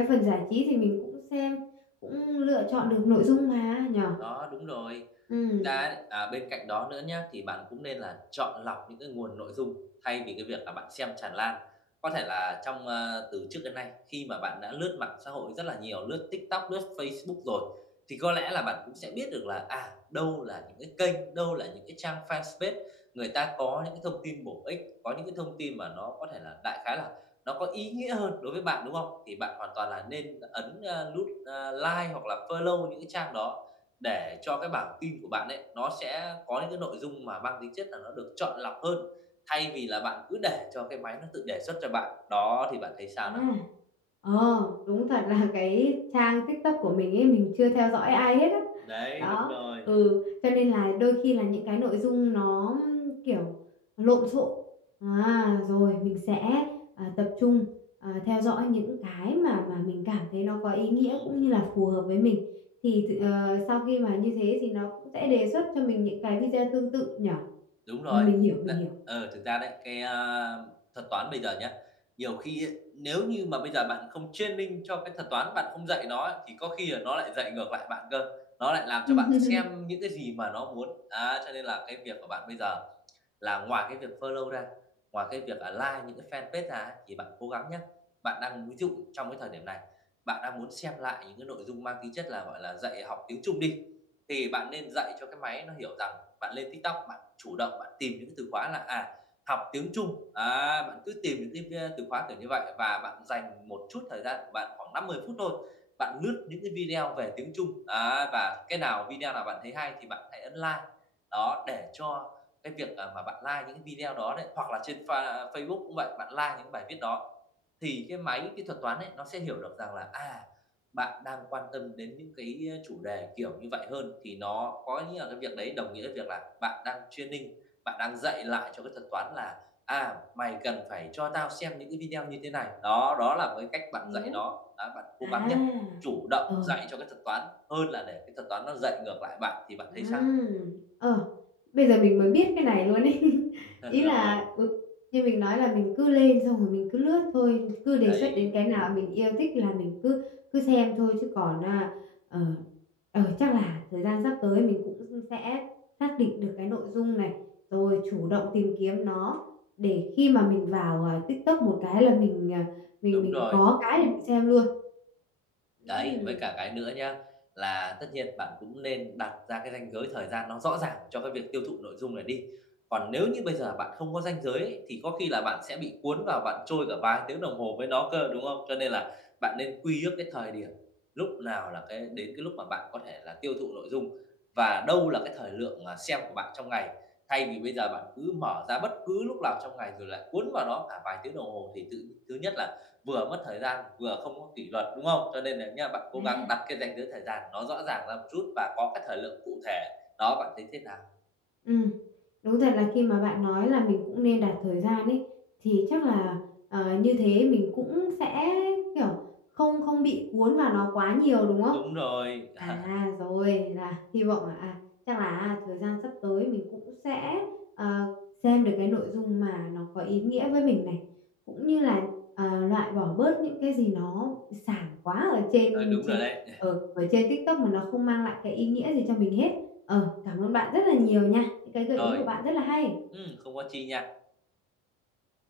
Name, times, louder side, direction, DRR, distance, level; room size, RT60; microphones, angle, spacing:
voice 1, 0.0-1.6 2.0-4.1 5.3-5.7 43.3-43.6 44.2-48.9 49.2-49.5 49.9-50.2 50.4-53.5 54.0-54.5 55.0-56.6 57.0-57.7 58.0-62.4 62.8-64.9 65.1-67.4 68.1-68.9 79.1-79.6 134.1-134.4 135.2-136.0 136.5-136.7 140.0-141.2 141.7-144.7 145.1-150.2 150.5-151.9 152.3-152.6 153.1-155.6 156.0-157.3 157.7-159.4 159.8-161.2 161.5-162.7 163.0-164.7 165.8-166.4 196.2-196.5 201.7-201.9 202.4-205.2 205.6-206.4 206.7-209.1 209.6-211.8 212.6-214.7 215.1-216.8 217.0-217.4 217.8-218.1 218.4-221.0 221.5-222.1 222.4-224.4 224.7-226.2 226.6-229.5 229.9-231.5 231.7-232.9, left 4 dB, 50° left, 0 dB, 0.6 m, -26 dB
voice 2, 4.2-5.0 5.6-9.7 10.0-11.6 12.0-17.6 18.1-22.8 23.1-27.1 27.5-33.6 34.0-39.0 39.5-43.4 48.9-49.9 61.0-61.3 67.9-68.3 68.7-68.8 69.1-71.8 72.2-78.3 78.6-82.8 83.4-84.7 85.1-87.8 88.2-89.8 90.3-93.8 94.3-99.1 99.5-105.6 106.0-110.8 111.3-112.3 112.6-117.2 117.8-120.4 120.9-127.5 127.9-129.5 129.9-135.6 136.0-140.3 143.8-144.4 148.1-148.5 163.1-163.6 165.9-167.2 167.6-172.4 172.9-180.7 181.2-184.1 184.6-186.9 187.3-192.7 193.0-199.9 200.2-201.0 211.7-212.9 225.7-226.6 232.0-232.3 233.1-234.0, left 1 dB, ahead, 3 dB, 0.5 m, -34 dB
4.1 x 2.1 x 3.3 m, 0.64 s
supercardioid pair, 115°, 30 cm